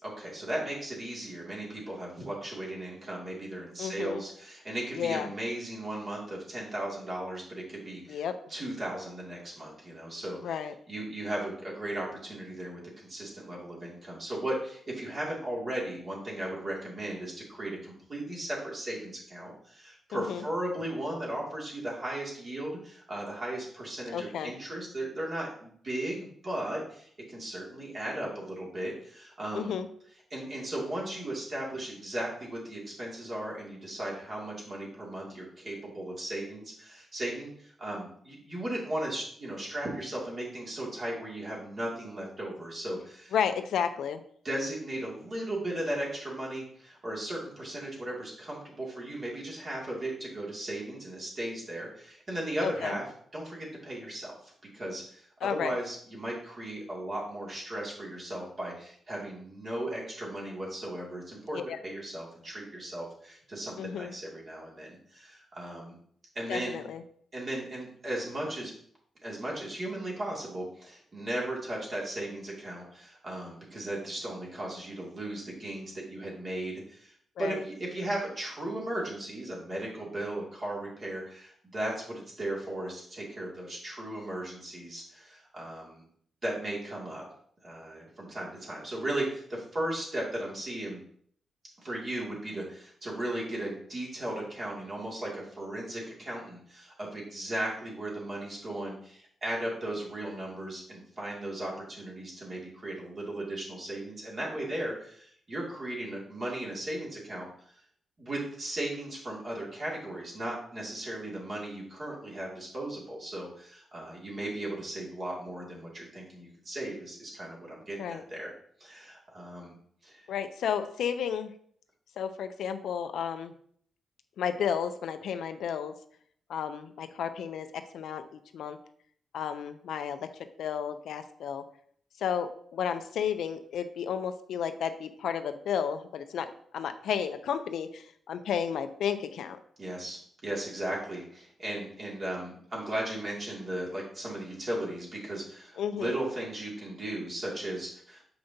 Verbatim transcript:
Okay, so that makes it easier. Many people have fluctuating income. Maybe they're in Mhm. sales, and it could be Yeah. amazing one month of ten thousand dollars but it could be Yep. two thousand the next month, you know? So Right. you you have a, a great opportunity there with a consistent level of income. So what if you haven't already, one thing I would recommend is to create a completely separate savings account, Mhm. preferably one that offers you the highest yield, uh, the highest percentage of Okay. interest. They're, they're not big, but it can certainly add up a little bit. Um, Mhm. and and so once you establish exactly what the expenses are and you decide how much money per month you're capable of savings saving, um, you, you wouldn't want to sh- you know strap yourself and make things so tight where you have nothing left over. So Right, exactly. designate a little bit of that extra money or a certain percentage, whatever's comfortable for you, maybe just half of it to go to savings and it stays there. And then the other Okay. half, don't forget to pay yourself because All right. otherwise you might create a lot more stress for yourself by having no extra money whatsoever. It's important to Yeah. pay yourself and treat yourself to something Mhm. nice every now and then. Um, and then Definitely. and then and as much as as much as humanly possible, never touch that savings account, um, because that just only causes you to lose the gains that you had made. But if Right. you if you have a true emergencies, a medical bill, a car repair, that's what it's there for, is to take care of those true emergencies, um, that may come up uh, from time to time. So really, the first step that I'm seeing for you would be to to really get a detailed accounting, almost like a forensic accountant, of exactly where the money's going, add up those real numbers and find those opportunities to maybe create a little additional savings. And that way there, you're creating a- money in a savings account with savings from other categories, not necessarily the money you currently have disposable. So uh, you may be able to save a lot more than what you're thinking you could save, is, is kind of what I'm getting Right. at there. Um, Right. So saving so for example, um my bills, when I pay my bills, um my car payment is X amount each month, um my electric bill, gas bill. So what I'm saving, it'd be almost be like that'd be part of a bill, but it's not I'm not paying a company, I'm paying my bank account. Yes. Yes, exactly. And and um I'm glad you mentioned the like some of the utilities, because Mhm. little things you can do, such as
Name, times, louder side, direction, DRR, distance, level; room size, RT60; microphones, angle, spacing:
voice 1, 0.0-10.6 10.9-29.8 30.1-43.4 44.4-65.9 66.3-66.8 67.3-68.7 69.2-86.0 86.4-87.2 87.6-91.0 91.8-107.5 108.2-118.5 118.8-119.7 120.0-120.3 139.8-148.2, right 1 dB, 35° right, -4 dB, 2.2 m, -36 dB
voice 2, 3.8-4.2 5.0-5.3 8.1-8.4 10.4-10.7 20.1-20.4 24.1-24.5 29.5-29.9 43.3-44.2 52.6-53.0 55.4-55.8 61.5-61.8 63.8-64.1 66.5-67.0 77.4-77.6 118.0-118.2 120.3-121.5 122.2-123.5 124.4-125.9 126.5-128.8 129.3-130.3 130.6-131.6 132.2-139.6 145.8-146.1, left 8 dB, 85° left, 9 dB, 0.5 m, -32 dB
6.8 x 5.1 x 2.7 m, 0.62 s
cardioid pair, 120°, 0 cm